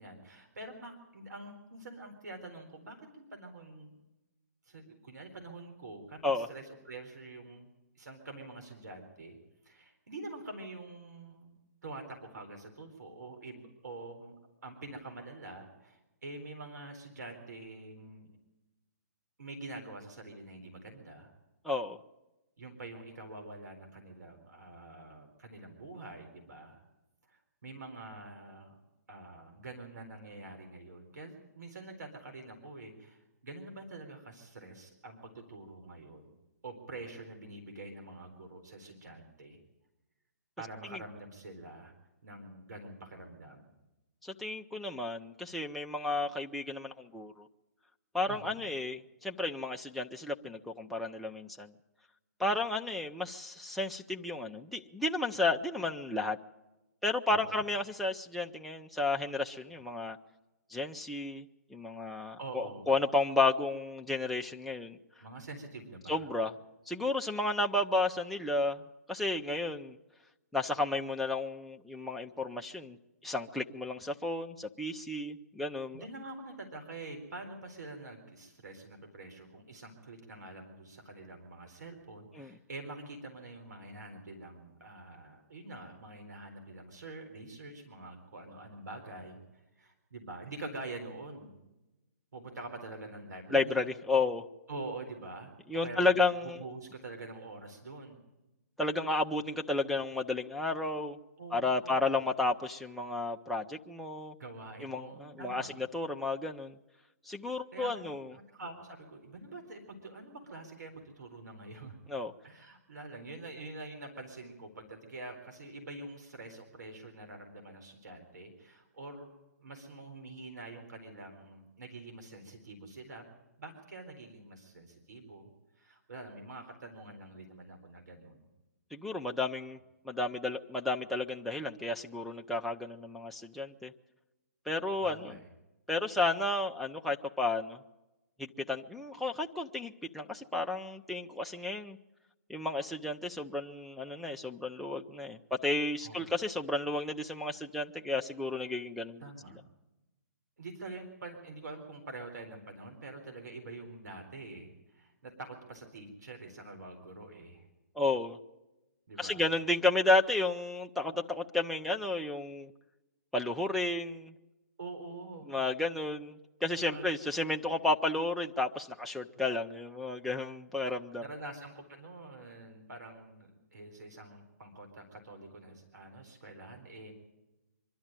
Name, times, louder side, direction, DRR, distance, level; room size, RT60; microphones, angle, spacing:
voice 1, 0.0-3.9 4.7-7.7 8.0-9.4 9.6-11.5 11.8-14.4 14.6-18.3 19.4-21.3 22.6-26.8 27.3-28.8 29.1-36.3 36.6-39.6 40.6-41.9 42.2-43.7 48.3-48.6 57.3-57.6 62.4-62.9 65.2-66.3 75.9-91.7 92.3-93.9 94.7-96.1 96.6-98.2 101.4-102.0 104.4-105.8 107.7-112.0 112.4-119.3 119.6-123.3 123.6-125.5 125.8-128.4 135.0-135.5 146.0-146.3 149.2-149.6 150.6-157.7 159.1-159.4 164.8-165.6 166.8-167.1 171.2-177.1, right 2 dB, 75° right, 5 dB, 4.1 m, -46 dB
voice 2, 21.6-22.0 44.2-47.5 48.1-51.7 52.4-56.4 57.0-60.2 60.7-61.4 61.7-65.0 66.1-66.5 66.9-68.8 69.1-70.0 70.5-73.0 73.2-76.0 82.3-82.5 93.5-94.4 95.7-96.6 98.8-101.2 101.5-104.3 104.8-106.8 107.3-108.3 112.1-112.3 128.9-129.8 130.0-133.9 134.7-135.3 135.9-137.8 138.4-142.0 142.5-149.2 158.0-158.4 159.2-162.7 163.3-164.3 165.5-171.2, left 2 dB, ahead, 0 dB, 0.6 m, -32 dB
24.0 x 12.5 x 8.9 m, 1.0 s
hypercardioid pair, 135°, 9 cm